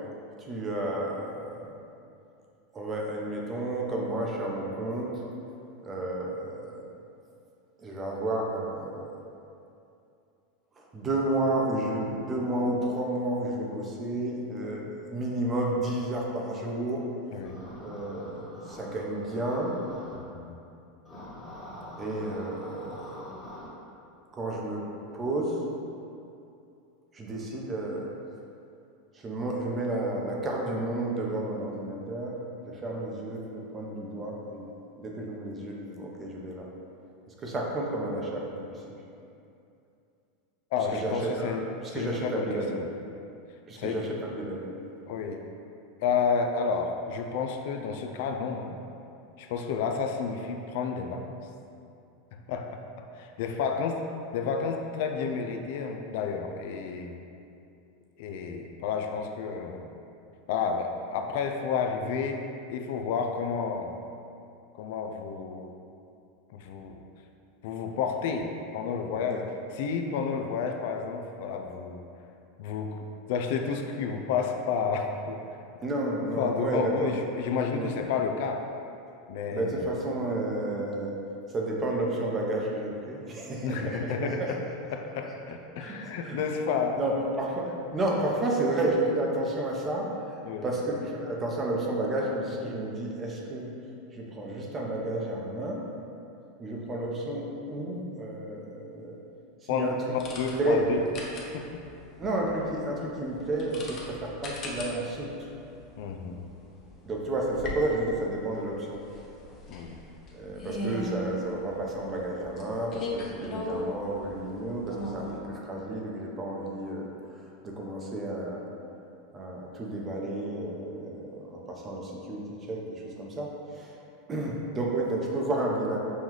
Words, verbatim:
Tu, euh, on va, admettons, comme moi je suis à mon compte, euh, je vais avoir euh, deux mois où je, deux mois ou trois mois où je vais bosser euh, minimum dix heures par jour, euh, ça gagne bien, et euh, quand je me pose, je décide, euh, je, je mets la, la carte du monde devant mon ordinateur, je ferme les yeux, je pointe du doigt, et dès que j'ouvre les yeux, ok, je vais là. Est-ce que ça compte comme un achat compulsif? Ah, parce que j'achète un billet. Puisque j'achète un billet. Oui. Euh, alors, je pense que dans ce cas, non. Je pense que là, ça signifie prendre des vacances. Des vacances, des vacances très bien méritées d'ailleurs. Et, et voilà, je pense que voilà, après il faut arriver, il faut voir comment, comment vous, vous, vous vous portez pendant le voyage. Si pendant le voyage, par exemple, voilà, vous, vous achetez tout ce qui vous passe par. Non, non, par, ouais, ouais. J'imagine que ce n'est pas le cas. Mais de toute façon, euh, ça dépend de l'option bagage que j'ai pris. N'est-ce pas? Non, parfois, non, parfois c'est vrai, je fais attention à ça, oui. Parce que je fais attention à l'option bagage, mais si je me dis, est-ce que je prends juste un bagage à main, ou je prends l'option où euh, s'il y a un truc qui me plaît, non, un truc, qui, un truc qui me plaît, je ne préfère pas que là la soute. Mm-hmm. Donc tu vois, c'est pour ça que je dis que ça dépend de l'option. Parce que ça ne va pas passer en bagage à main, parce que c'est évidemment lumineux, parce que c'est un peu plus fragile, et que je n'ai pas envie euh, de commencer à, à tout déballer euh, en passant au security check, des choses comme ça. Donc, oui, donc je peux voir un bilan.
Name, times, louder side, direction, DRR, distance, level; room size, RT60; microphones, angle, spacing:
voice 1, 0.5-1.7 2.7-5.1 5.8-6.7 7.8-9.1 10.9-17.0 17.8-19.7 22.0-23.1 24.3-24.8 25.1-25.6 27.1-28.1 29.2-32.4 32.7-34.7 35.0-36.7 37.4-38.7 41.0-42.8 43.7-44.7 69.3-69.4 75.8-77.1 77.8-77.9 79.5-81.2 81.5-84.5 85.8-86.4 87.0-90.1 90.6-93.7 94.1-95.8 96.6-99.2 99.6-100.0 100.5-100.9 102.2-105.3 107.1-109.0 110.3-117.1 117.6-118.7 119.3-122.4 122.7-123.9 124.3-126.0, right 1 dB, 25° right, -2 dB, 0.7 m, -31 dB
sound 1, 17.4-20.2 21.0-23.7, left 1 dB, 20° left, 1.2 m, -44 dB
voice 2, 20.1-20.6 40.7-42.9 43.8-44.0 45.1-45.4 46.0-48.8 49.4-51.4 52.3-54.1 54.3-57.2 58.2-59.9 60.5-63.9 64.7-65.7 66.5-67.0 67.6-72.0 72.6-75.4 76.4-78.6 79.3-79.9 83.6-84.6 84.9-87.0 90.5-90.7 99.7-100.0 100.4-101.0 101.5-101.8 106.0-106.4 109.7-110.0, left 5 dB, 70° left, 4 dB, 0.3 m, -31 dB
sound 2, 100.2-115.4, left 1 dB, 40° left, 0.7 m, -40 dB
5.5 x 2.3 x 3.1 m, 2.6 s
hypercardioid pair, 110°, 0 cm